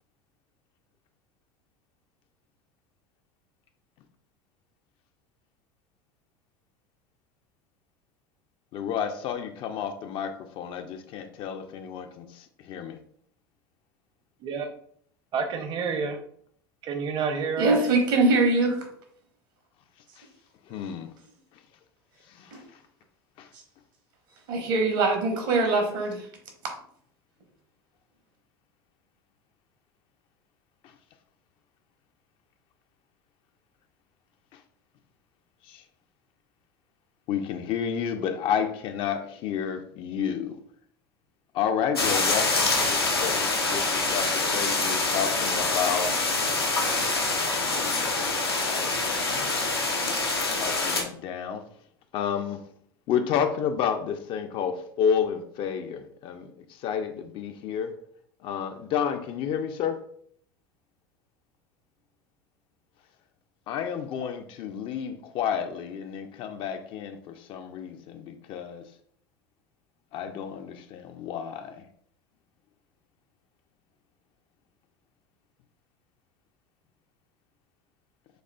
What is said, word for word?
Leroy, I saw you come off the microphone. I just can't tell if anyone can hear me. Yeah, I can hear you. Can you not hear us? Yes, we can hear you. Hmm. I hear you loud and clear, Lefford. We can hear you, but I cannot hear you. All right, well, welcome to this conversation. We're talking about, talking it down. Um, we're talking about this thing called fall and failure. I'm excited to be here. Uh, Don, can you hear me, sir? I am going to leave quietly and then come back in for some reason because I don't understand why.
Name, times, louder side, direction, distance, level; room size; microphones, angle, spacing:
voice 1, 8.7-13.0 20.2-20.3 20.7-21.1 22.3-22.5 23.4-23.5 35.7-35.8 37.3-40.6 41.5-46.1 47.7-49.5 50.6-51.6 52.1-52.6 53.1-57.9 58.4-60.0 63.7-68.8 70.1-71.8, left 8 dB, 45° left, 0.4 m, -31 dB
voice 2, 15.3-16.2 16.8-17.8, right 5 dB, 40° right, 0.7 m, -29 dB
voice 3, 17.6-18.8 22.5-22.6 24.5-26.2, right 3 dB, 60° right, 1.1 m, -22 dB
sound 1, 41.9-51.0, left 3 dB, 90° left, 0.6 m, -25 dB
6.4 x 2.3 x 2.2 m
figure-of-eight pair, 75°, 13 cm